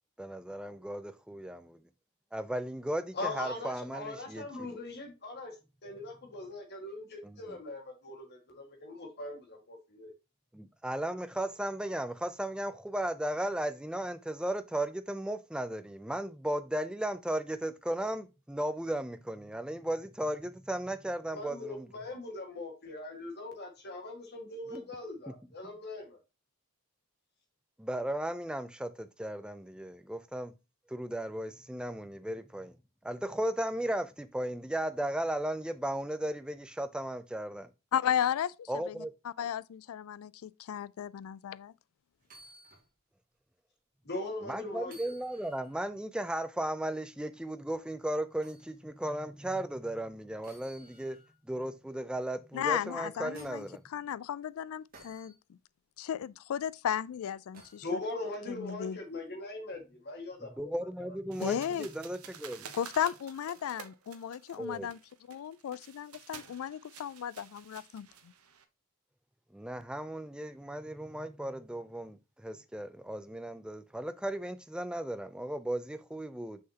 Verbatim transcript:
به نظرم گاد خوبی هم بودی. اولین گادی که حرف و عملش یکی بود. آرش خیلی وقت بود بازی نکرده بودم جدی دارم نعمت دورو بهت دادم بگم مطمئن بودم مافیایی. الان میخواستم بگم میخواستم بگم خوبه حداقل از اینا انتظار تارگت مفت نداری. من با دلیلم تارگتت کنم نابودم میکنی. الان این بازی تارگتت هم نکردم باز رو مطمئن بودم مافیا. علیرضا و قد شهروندشم دو بهت ندادم. یادم نمیاد. برای همینم شاتت کردم دیگه. گفتم تو رو در وایسی نمونی بری پایین. البته خودت هم میرفتی پایین دیگه. حداقل الان یه بهونه داری بگی شاتم هم کردن. آقای آرش میشه آقا بگید آقای آزمین چرا منو کیک کرده به نظرت؟ من کاری ندارم. من این که حرف و عملش یکی بود گفت این کارو کنی کیک میکنم کرد و دارم میگم. حالا دیگه درست بوده غلط بوده نه من کاری ندارم. کار نه میخوام بدونم چه خودت فهمیدی ازم چی شد؟ دوبار اومدی رو مایکت مگه نیومدی؟ من یادم دوبار اومدی رو مایکت داداش گفت گفتم اومدم. اون موقع که اومدم تو روم پرسیدم گفتم اومدی گفتم اومدم همون رفتم. نه همون یه اومدی رو مایک بار دوم حس کرد. آزمینم داد. حالا کاری به این چیزا ندارم. آقا بازی خوبی بود.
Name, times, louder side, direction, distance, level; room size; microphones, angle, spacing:
voice 1, 0.2-1.8 2.3-4.8 7.2-7.6 10.5-21.9 24.7-24.8 25.3-25.4 27.8-30.5 30.9-32.8 33.0-37.7 38.7-39.1 44.4-51.2 51.5-53.8 60.4-62.7 64.6-64.9 69.5-76.6, right 1 dB, 5° right, 0.4 m, -36 dB
voice 2, 3.1-5.6 5.8-10.1 21.3-26.2 44.0-44.9 57.8-60.7 61.0-61.1 61.4-61.5, left 2 dB, 50° left, 1.8 m, -40 dB
voice 3, 37.9-39.0 39.2-41.7 52.5-53.7 53.9-55.6 56.0-57.8 58.5-59.0 61.4-61.9 62.7-65.0 65.3-68.3, left 9 dB, 65° left, 0.3 m, -35 dB
sound 1, 42.2-42.9 43.3-43.4 44.8-45.8 48.4-48.7 50.4-51.4 52.8-53.8 54.9-55.3 57.5-57.9 59.7-59.8, right 2 dB, 40° right, 1.9 m, -56 dB
sound 2, 61.3-68.6, right 8 dB, 75° right, 0.8 m, -51 dB
6.4 x 5.7 x 2.8 m
head